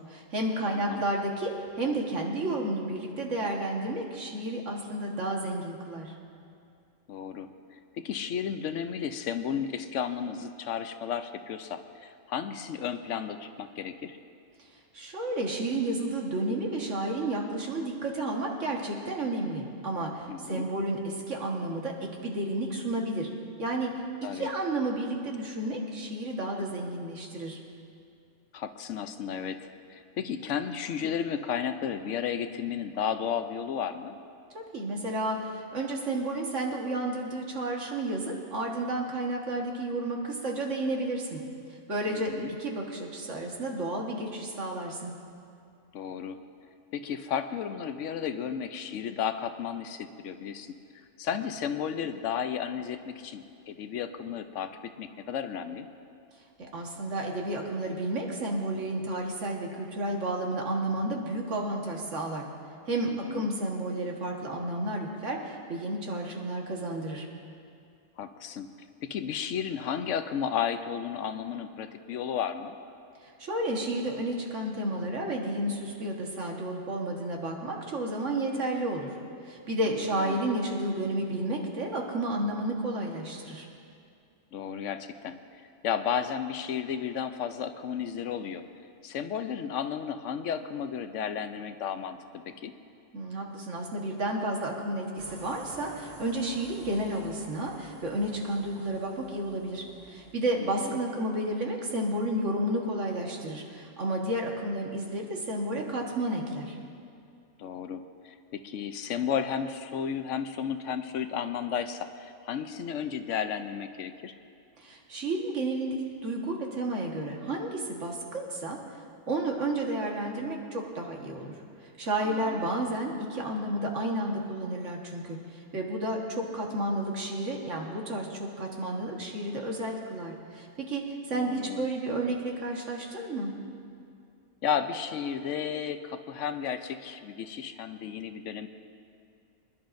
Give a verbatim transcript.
Hem kaynaklardaki hem de kendi yorumunu birlikte değerlendirmek şiiri aslında daha zengin kılar. Doğru. Peki şiirin dönemiyle sembolün eski anlamı zıt çağrışmalar yapıyorsa hangisini ön planda tutmak gerekir? Şöyle, şiirin yazıldığı dönemi ve şairin yaklaşımını dikkate almak gerçekten önemli. Ama Hı hı. sembolün eski anlamı da ek bir derinlik sunabilir. Yani iki Tabii. anlamı birlikte düşünmek şiiri daha da zenginleştirir. Haklısın aslında, evet. Peki kendi düşünceleri ve kaynakları bir araya getirmenin daha doğal bir yolu var mı? Tabii, mesela önce sembolün sende uyandırdığı çağrışımı yazıp ardından kaynaklardaki yoruma kısaca değinebilirsin. Hı Böylece hı. iki bakış açısı arasında doğal bir geçiş sağlarsın. Doğru. Peki farklı yorumları bir arada görmek şiiri daha katmanlı hissettiriyor bilirsin. Sence sembolleri daha iyi analiz etmek için edebi akımları takip etmek ne kadar önemli? E aslında edebi akımları bilmek sembollerin tarihsel ve kültürel bağlamını anlamanda büyük avantaj sağlar. Hem akım sembollere farklı anlamlar yükler ve yeni çağrışımlar kazandırır. Haklısın. Peki bir şiirin hangi akıma ait olduğunu anlamanın pratik bir yolu var mı? Şöyle, şiirde öne çıkan temalara ve dilin süslü ya da sade olup olmadığına bakmak çoğu zaman yeterli olur. Bir de şairin yaşadığı dönemi bilmek de akımı anlamanı kolaylaştırır. Doğru gerçekten. Ya bazen bir şiirde birden fazla akımın izleri oluyor. Sembollerin anlamını hangi akıma göre değerlendirmek daha mantıklı peki? Hmm, haklısın, aslında birden fazla akımın etkisi varsa önce şiirin genel havasına ve öne çıkan duygulara bakmak iyi olabilir. Bir de baskın akımı belirlemek sembolün yorumunu kolaylaştırır. Ama diğer akımların izleri de sembole katman ekler. Doğru. Peki sembol hem soyut hem somut hem soyut anlamdaysa hangisini önce değerlendirmek gerekir? Şiirin genelindeki duygu ve temaya göre hangisi baskınsa onu önce değerlendirmek çok daha iyi olur. Şairler bazen iki anlamı da aynı anda kullanırlar çünkü ve bu da çok katmanlılık şiiri, yani bu tarz çok katmanlılık şiiri de özel kılar. Peki sen hiç böyle bir örnekle karşılaştın mı? Ya bir şiirde kapı hem gerçek bir geçiş hem de yeni bir dönem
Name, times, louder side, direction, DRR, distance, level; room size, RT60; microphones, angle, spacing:
voice 1, 0.1-6.1 14.9-21.9 22.2-23.3 23.6-23.9 24.3-27.6 34.5-41.4 41.9-42.3 42.6-45.1 56.6-62.5 62.9-67.3 73.2-79.1 79.4-83.7 93.1-106.8 114.8-118.8 119.3-121.6 121.8-133.5, right 1 dB, 75° right, 0 dB, 1.8 m, -31 dB
voice 2, 0.7-1.0 7.1-7.5 7.9-14.2 20.3-20.7 24.2-24.5 28.5-34.2 42.1-42.5 45.9-46.4 46.9-50.7 51.2-55.9 63.1-63.5 68.2-68.7 69.0-72.8 79.9-80.4 84.5-88.6 89.0-92.7 100.6-101.0 107.6-114.3 122.2-122.7 131.3-131.9 134.6-138.7, left 8 dB, 80° left, 9 dB, 1.0 m, -33 dB
sound 1, 95.2-100.3, right 2 dB, 45° right, 1.2 m, -50 dB
25.5 x 11.0 x 2.6 m, 2.4 s
omnidirectional pair, 1.3 m